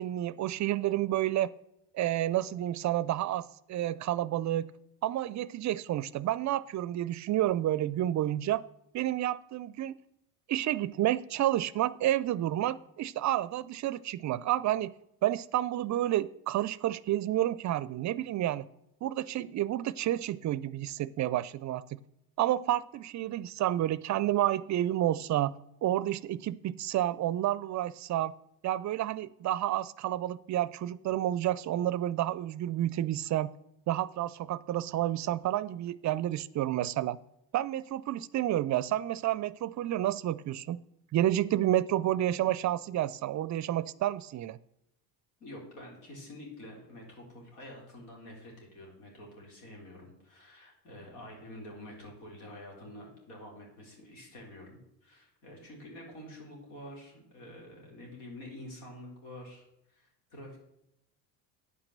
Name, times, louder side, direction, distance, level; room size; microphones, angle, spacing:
voice 1, 0.0-1.5 1.9-4.7 5.0-8.6 8.9-9.9 10.5-14.9 15.2-18.6 19.0-21.8 22.4-25.5 25.8-28.3 28.6-33.5 33.9-37.2 37.5-40.8 41.1-44.6, right 13 dB, 45° right, 0.4 m, -30 dB
voice 2, 45.4-60.6, left 1 dB, 85° left, 4.0 m, -48 dB
9.4 x 5.9 x 6.6 m
supercardioid pair, 75°, 43 cm